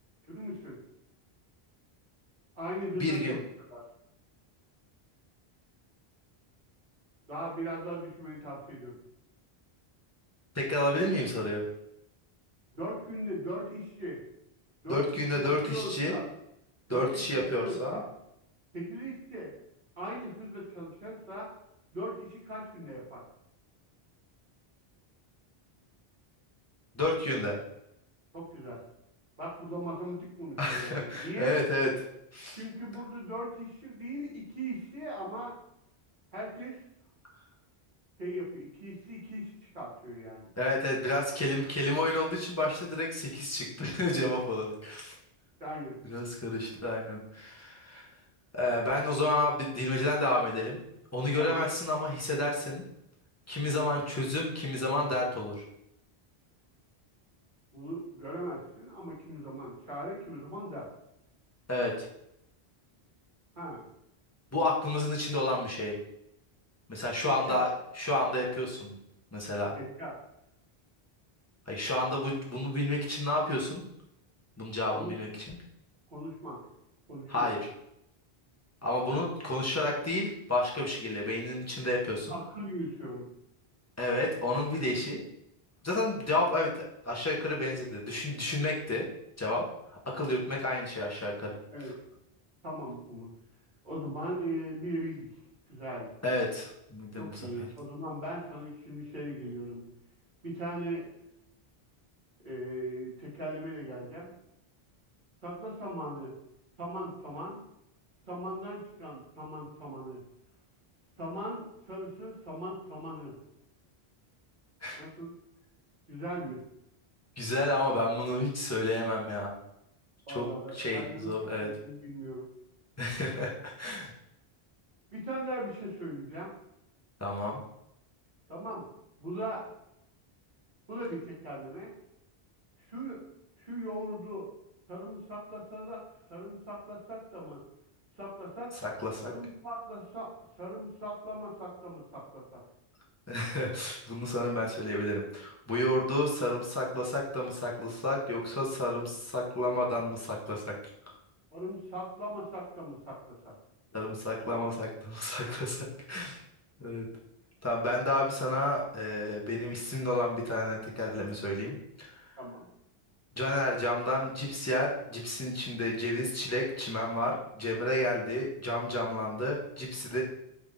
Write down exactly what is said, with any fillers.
Birge. Daha biraz daha düşmeyi tavsiye ediyorum. Tekrar alabilir miyim soruyu? Dört günde dört işçi. Dört günde dört işçi. Dört işi yapıyorsa. Teknolojide aynı hızla çalışırsa dört işi kaç günde yapar? Dört günde. Çok güzel. Bak burada matematik konuşuyor. Niye? Evet evet. Çünkü burada dört işçi değil, iki işçi ama herkes şey yapıyor. İki işçi iki işçi çıkartıyor yani. Evet evet biraz kelime, kelime oyunu olduğu için başta direkt sekiz çıktı cevap olarak. Aynen. Biraz karıştı aynen. Ee, ben o zaman bir bilmeceden devam edelim. Onu göremezsin ama hissedersin. Kimi zaman çözüm, kimi zaman dert olur. Bunu göremezsin ama kimi zaman çare, kimi zaman dert. Evet. Ha. Bu aklımızın içinde olan bir şey. Mesela şu anda şu anda yapıyorsun mesela. Hayır, şu anda bu, bunu bilmek için ne yapıyorsun? Bunun cevabını bilmek için. Konuşma. Konuşma. Hayır. Ama bunu konuşarak değil, başka bir şekilde beyninin içinde yapıyorsun. Akıl yürütüyorum. Evet, onun bir değişi. Zaten cevap evet aşağı yukarı benzerdi. Düşün, düşünmekti cevap. Akıl yürütmek aynı şey aşağı yukarı. Evet. Tamam. O zaman e, bir güzel. Evet. O zaman ben sana şimdi şeye geliyorum. Bir tane e, tekerlemeyle geleceğim. Sakla samanı, saman saman, samandan çıkan saman samanı. Saman sarısı saman samanı. Nasıl? Güzel mi? Güzel ama ben bunu hiç söyleyemem ya. Çok Aa, şey zor, evet. Bilmiyorum. Bir tane daha bir şey söyleyeceğim. Tamam. Tamam. Bu da bu da bir tekerleme. Şu şu yoğurdu sarımsaklasak da sarımsaklasak da mı? Saklasak. Saklasak. Sarımsaklasak, sarımsaklamasak da mı saklasak? Bunu sana ben söyleyebilirim. Bu yoğurdu sarımsaklasak da mı saklasak yoksa sarımsaklamadan mı saklasak? Sarımsaklamasak da mı saklasak? Sarımsaklamasak da mı saklasak? Evet. Tamam ben de abi sana e, benim ismimle olan bir tane tekerleme söyleyeyim. Tamam. Caner camdan cips yer, cipsin içinde ceviz, çilek, çimen var. Cemre geldi, cam camlandı, cipsi de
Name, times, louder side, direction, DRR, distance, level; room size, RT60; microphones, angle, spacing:
voice 1, 0.3-0.8 2.5-3.4 3.7-3.8 7.3-9.0 12.7-14.2 14.8-16.2 16.9-18.0 18.7-19.5 20.0-21.5 21.9-23.2 28.3-28.8 29.4-31.5 32.6-35.6 36.3-36.8 38.2-40.5 45.6-46.0 51.4-51.6 57.7-60.9 63.5-63.8 67.2-67.6 69.7-70.2 74.9-75.1 76.1-76.6 77.1-77.6 82.3-83.3 91.7-91.9 92.6-93.3 93.8-95.3 95.7-96.1 97.1-99.8 100.4-101.1 102.4-104.3 105.4-106.3 106.8-107.6 108.3-110.2 111.2-113.3 115.0-115.3 116.1-116.6 120.3-122.4 125.1-126.5 128.5-128.8 129.2-129.7 130.9-131.9 132.9-133.2 133.6-134.5 134.9-136.0 136.3-137.6 138.2-138.7 139.2-142.6 151.5-153.5 162.4-162.6, equal, 50° right, -7 dB, 1.6 m, -39 dB
voice 2, 3.0-3.4 10.5-11.6 14.9-16.1 16.9-18.0 26.9-27.6 30.6-31.9 32.3-32.6 40.6-45.2 46.1-48.1 48.5-50.8 51.1-52.8 53.5-55.6 61.7-62.1 64.5-66.0 66.9-69.0 69.3-69.7 71.7-73.8 74.6-75.6 77.3-77.6 78.8-82.4 84.0-85.2 85.8-89.1 89.4-89.6 90.1-91.6 96.2-97.7 114.8-115.0 117.4-119.5 120.3-120.5 120.7-121.7 123.0-124.1 127.2-127.6 138.8-139.3 143.3-150.7 153.9-156.4 156.8-157.1 157.6-162.3 163.3-170.2, left 1 dB, 20° left, -3 dB, 0.6 m, -31 dB
3.5 x 2.5 x 3.5 m, 0.80 s
omnidirectional pair, 1.0 m